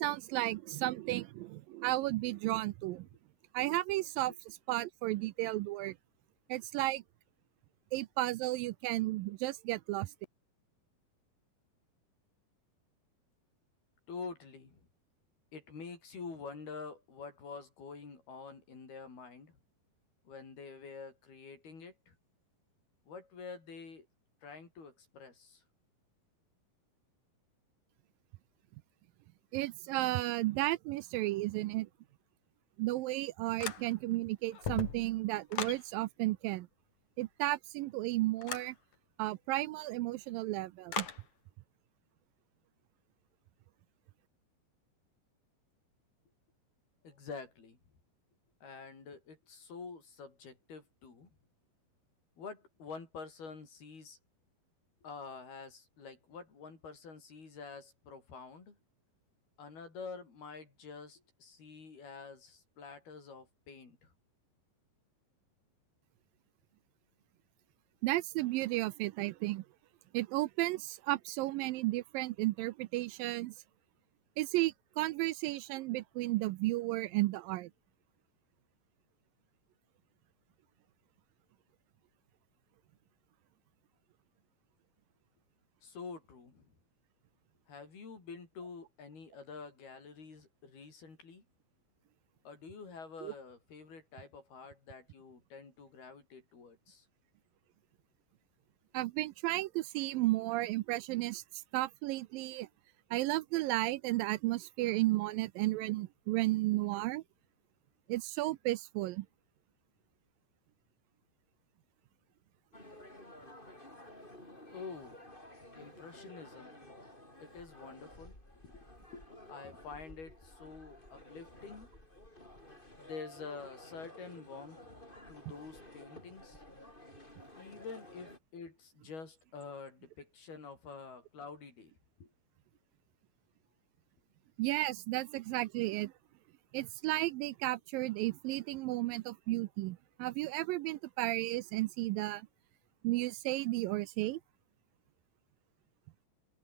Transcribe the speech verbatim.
sounds like something I would be drawn to. I have a soft spot for detailed work. It's like a puzzle you can just get lost in. Totally. It makes you wonder what was going on in their mind when they were creating it. What were they trying to express? It's uh, that mystery, isn't it? The way art can communicate something that words often can't. It taps into a more uh, primal emotional level. Exactly. And it's so subjective too. What one person sees uh, as like what one person sees as profound, another might just see as splatters of paint. That's the beauty of it, I think. It opens up so many different interpretations. It's a conversation between the viewer and the art. So true. Have you been to any other galleries recently? Or do you have a favorite type of art that you tend to gravitate towards? I've been trying to see more impressionist stuff lately. I love the light and the atmosphere in Monet and Ren- Renoir. It's so peaceful. Oh, Impressionism. It is wonderful. I find it so uplifting. There's a certain warmth to those paintings, even if it's just a depiction of a cloudy day. Yes, that's exactly it. It's like they captured a fleeting moment of beauty. Have you ever been to Paris and see the Musée d'Orsay?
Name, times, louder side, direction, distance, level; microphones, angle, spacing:
voice 1, 0.0-3.1 3.5-6.0 6.5-7.0 7.9-10.1 29.5-31.9 32.8-36.7 37.2-38.8 39.2-41.1 68.0-69.6 70.1-73.5 74.4-77.7 93.2-93.3 98.9-101.4 101.7-102.7 103.1-107.2 108.1-109.3 134.6-136.1 136.7-142.5 143.0-144.4, right 18 dB, 80° right, 2.2 m, -33 dB
voice 2, 14.1-14.9 15.5-19.6 20.2-22.2 23.1-24.1 24.4-25.6 47.0-47.8 48.6-51.3 52.4-54.2 55.0-58.8 59.6-64.1 85.8-86.7 87.7-91.4 92.4-97.1 114.7-115.2 115.7-116.8 117.4-118.4 118.6-121.9 123.0-124.8 125.3-126.6 127.6-131.9 132.2-132.3, left 4 dB, 85° left, 8.5 m, -48 dB
House Door Lock And Close Interior, 33.6-34.2 34.5-35.8 38.4-38.7 40.9-41.2, left 7 dB, 50° left, 3.8 m, -38 dB
sound 1, 112.7-128.4, left 1 dB, 10° left, 7.5 m, -53 dB
omnidirectional pair, 4.3 m